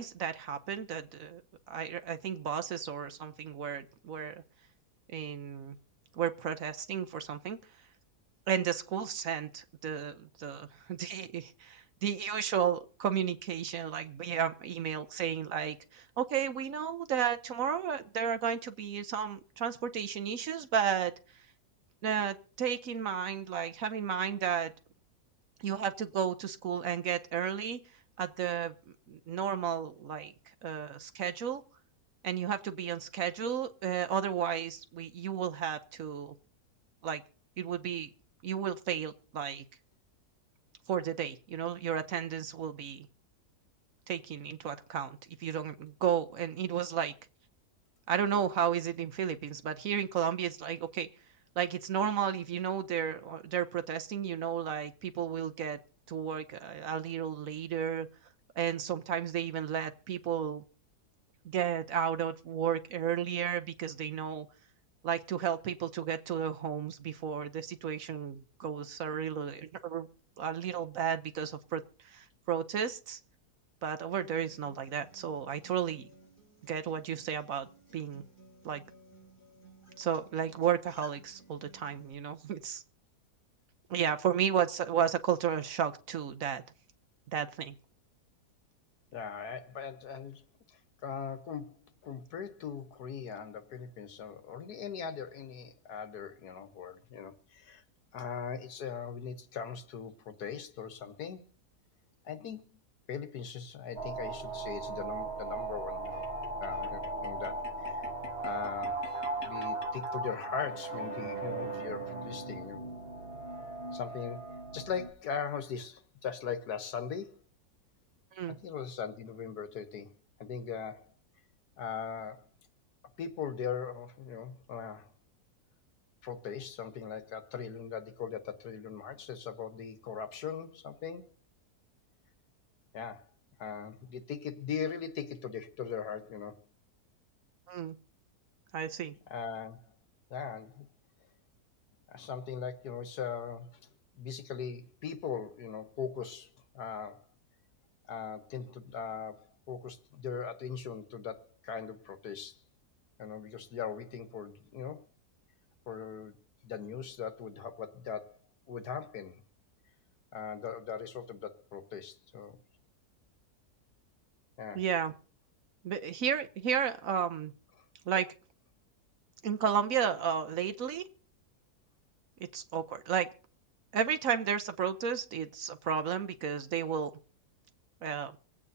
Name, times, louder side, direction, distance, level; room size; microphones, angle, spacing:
voice 1, 0.0-1.4 1.7-4.4 5.1-5.8 6.1-7.6 8.5-21.1 22.0-24.7 25.6-27.8 28.2-28.7 29.1-30.3 30.6-31.6 32.2-36.3 37.0-37.2 37.6-38.1 38.4-39.6 40.9-43.1 44.1-47.1 48.1-51.1 51.6-55.8 56.1-58.1 58.6-60.6 61.4-64.5 65.0-70.1 70.4-73.2 73.8-76.1 76.7-77.7 77.9-78.2 78.6-78.8 80.0-82.8 83.9-86.6 87.3-87.7 118.3-118.6 137.7-138.0 138.7-139.1 164.7-165.1 165.8-167.5 168.1-168.3 169.4-171.1 172.4-173.3 173.9-177.1 178.0-178.4, right 8 dB, 65° right, 1.1 m, -33 dB
Acoustic guitar, 74.1-82.1, right 2 dB, 10° left, 3.8 m, -57 dB
voice 2, 89.1-90.4 90.7-91.8 92.0-97.8 98.1-101.5 102.2-102.8 103.1-106.3 106.6-108.0 108.4-109.0 109.4-112.9 113.9-117.4 118.5-120.1 120.4-121.1 121.8-122.5 123.2-125.1 126.2-131.4 132.9-133.2 133.6-136.6 139.3-139.8 140.3-140.9 142.1-143.9 144.1-147.2 148.1-152.6 153.2-155.0 155.9-158.4 158.7-159.4 160.3-162.6 164.6-164.8 167.8-167.9, left 7 dB, 75° left, 1.6 m, -40 dB
sound 1, 104.0-115.1, right 2 dB, 45° right, 1.3 m, -37 dB
sound 2, 106.0-110.5, left 5 dB, 45° left, 1.4 m, -53 dB
25.0 x 8.6 x 2.7 m
omnidirectional pair, 1.7 m